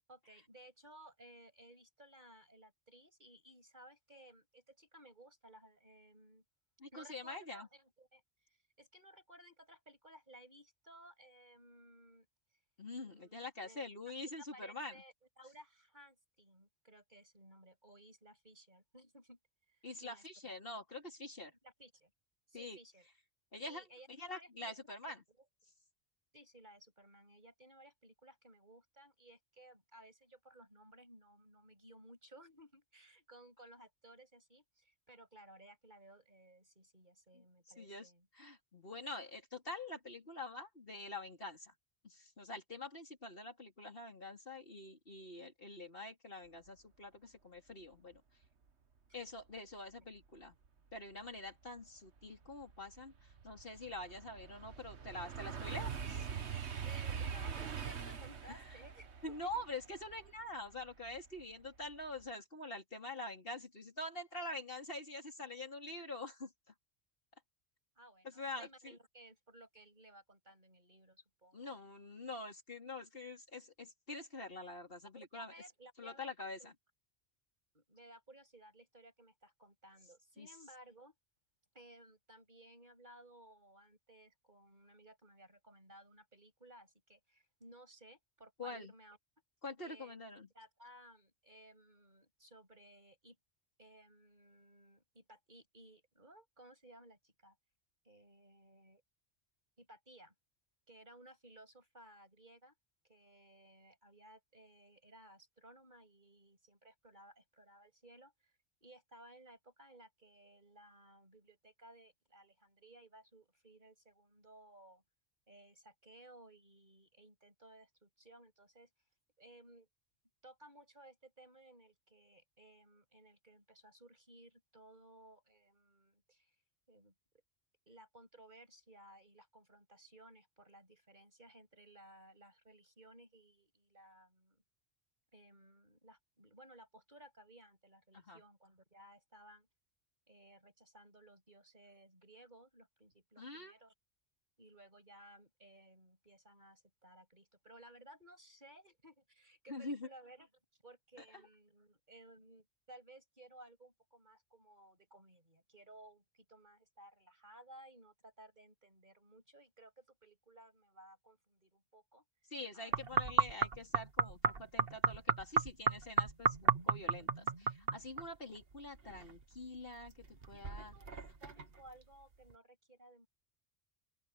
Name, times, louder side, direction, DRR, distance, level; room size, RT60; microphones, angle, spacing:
voice 1, 0.1-6.4 6.9-12.3 13.0-13.9 14.3-19.4 19.7-20.6 21.6-22.1 22.5-23.1 23.6-25.4 26.3-38.3 56.8-59.6 68.0-71.7 75.1-76.7 77.7-81.2 81.7-89.2 89.8-90.2 90.5-93.4 93.8-97.6 98.0-99.0 99.8-100.3 100.9-102.8 103.0-108.5 108.8-115.0 115.5-118.9 119.4-119.9 120.4-126.6 126.9-127.1 127.9-134.6 135.3-139.7 140.3-143.9 144.6-150.5 150.8-162.2 162.7-163.0 163.5-163.6 170.3-173.3, right 1 dB, 45° right, 7.5 m, -59 dB
voice 2, 6.8-7.7 12.8-15.0 19.8-21.5 22.5-22.8 23.5-25.2 37.3-37.4 37.8-41.7 42.0-48.2 49.1-50.6 50.9-56.3 59.2-66.5 68.2-69.0 71.5-75.5 76.0-76.7 80.4-80.5 88.6-88.9 89.6-90.5 138.1-138.4 143.4-143.7 149.7-150.1 162.5-170.9, left 2 dB, 60° left, 4.2 m, -46 dB
sound 1, 51.8-51.9 52.4-61.4 61.8-62.2, right 7 dB, 90° right, 1.6 m, -43 dB
sound 2, 162.9-168.4 168.6-169.6 170.0-171.9 172.5-172.6, right 5 dB, 60° right, 1.5 m, -33 dB
open air
omnidirectional pair, 1.1 m